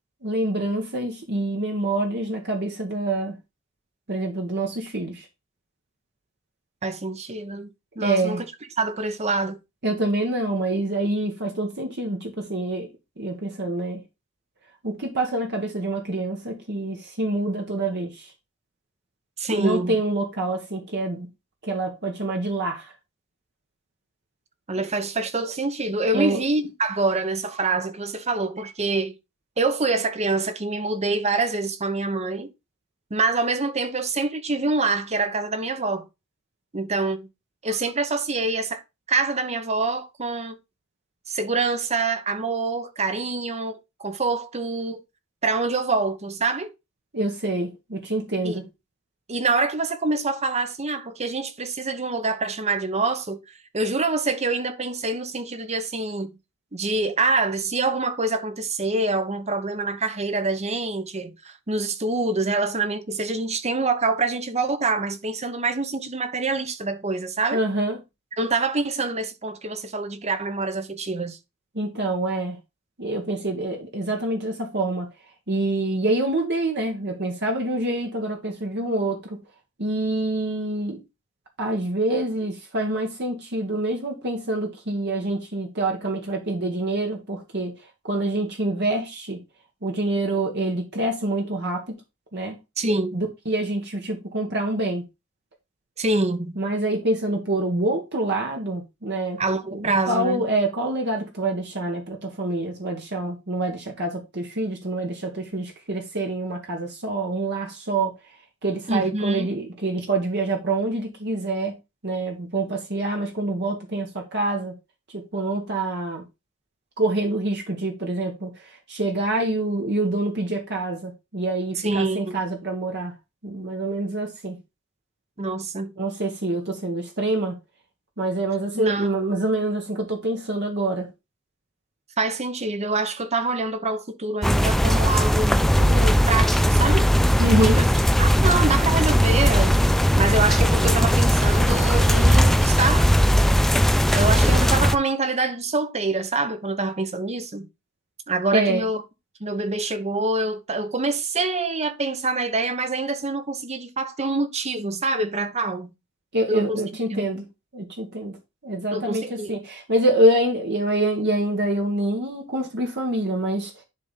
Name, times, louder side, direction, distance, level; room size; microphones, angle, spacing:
voice 1, 0.2-3.3 4.1-5.2 8.0-8.4 9.8-12.9 13.2-14.0 14.8-18.3 19.5-21.3 21.6-22.9 24.8-24.9 26.1-26.4 47.1-48.6 67.5-68.0 71.7-72.6 73.0-75.1 75.5-79.4 79.8-81.0 81.6-87.7 88.0-89.4 89.8-92.0 92.3-92.6 93.1-95.0 96.6-99.4 99.7-108.2 108.6-111.8 112.0-114.7 115.1-116.2 117.0-123.1 123.4-124.6 126.0-127.5 128.2-131.1 137.4-137.8 148.5-148.8 156.3-157.4 157.7-158.4 158.6-163.7, right 2 dB, 55° right, 1.5 m, -26 dB
voice 2, 6.8-7.7 8.0-8.4 8.8-9.6 19.4-20.0 24.7-29.2 29.6-32.5 33.1-36.1 36.7-37.3 37.6-38.8 39.1-40.6 41.3-45.0 45.4-46.7 48.4-48.6 49.3-53.4 53.7-56.3 56.7-67.6 68.4-71.4 92.8-93.2 96.0-96.6 99.4-100.4 108.9-109.5 121.8-122.4 125.4-125.9 128.7-129.1 132.2-137.1 137.5-137.8 138.2-139.8 140.2-143.1 144.1-147.7 148.3-149.0 149.4-155.9 156.5-156.8 157.1-157.3 158.9-159.5, right 3 dB, 35° right, 1.0 m, -25 dB
sound 1, 134.4-145.0, equal, ahead, 0.3 m, -18 dB
10.5 x 3.6 x 4.2 m
head